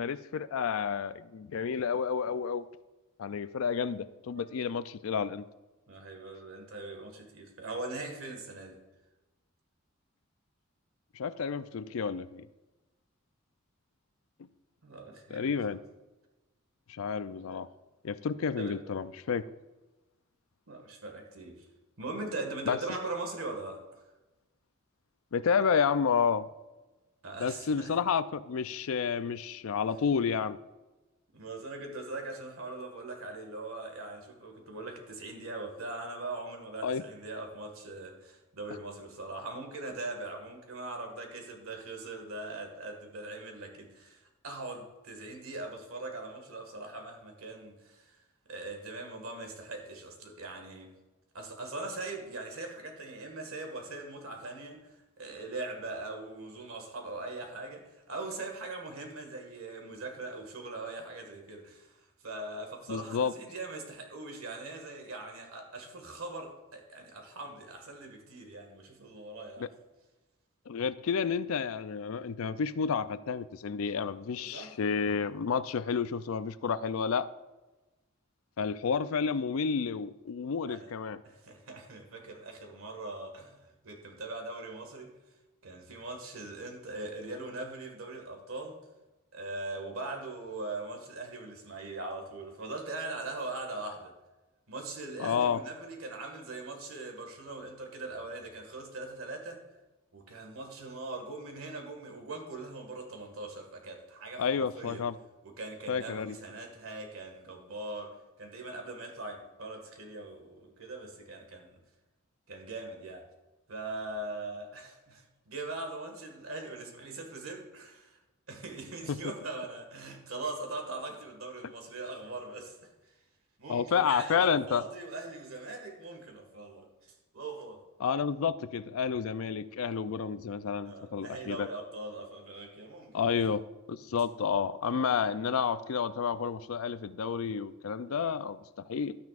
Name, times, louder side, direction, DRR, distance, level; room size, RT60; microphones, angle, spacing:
voice 1, 0.0-2.7 3.2-5.4 11.2-12.5 15.3-15.8 16.9-17.7 18.0-19.4 22.7-22.8 25.3-26.5 27.4-30.6 36.8-37.0 62.9-63.3 69.6-69.7 70.7-77.3 78.6-81.2 95.2-95.6 104.4-105.2 105.9-106.4 119.1-119.2 123.7-124.8 128.0-131.7 133.1-133.6 133.9-139.2, left 6 dB, 75° left, 15 dB, 0.4 m, -30 dB
voice 2, 5.9-8.9 14.8-15.8 17.5-17.6 18.6-18.8 20.7-21.6 22.0-24.0 27.2-27.9 31.3-48.2 48.5-51.0 51.3-54.9 55.2-62.0 62.2-69.7 74.4-74.7 80.7-80.9 81.2-83.6 83.8-85.1 85.6-88.8 89.3-94.1 94.7-99.6 100.1-105.0 105.4-111.8 112.5-113.3 113.7-118.2 118.5-122.9 123.6-127.8 130.9-133.2, right 2 dB, 85° right, 3 dB, 1.9 m, -41 dB
12.0 x 9.5 x 2.5 m, 1.1 s
head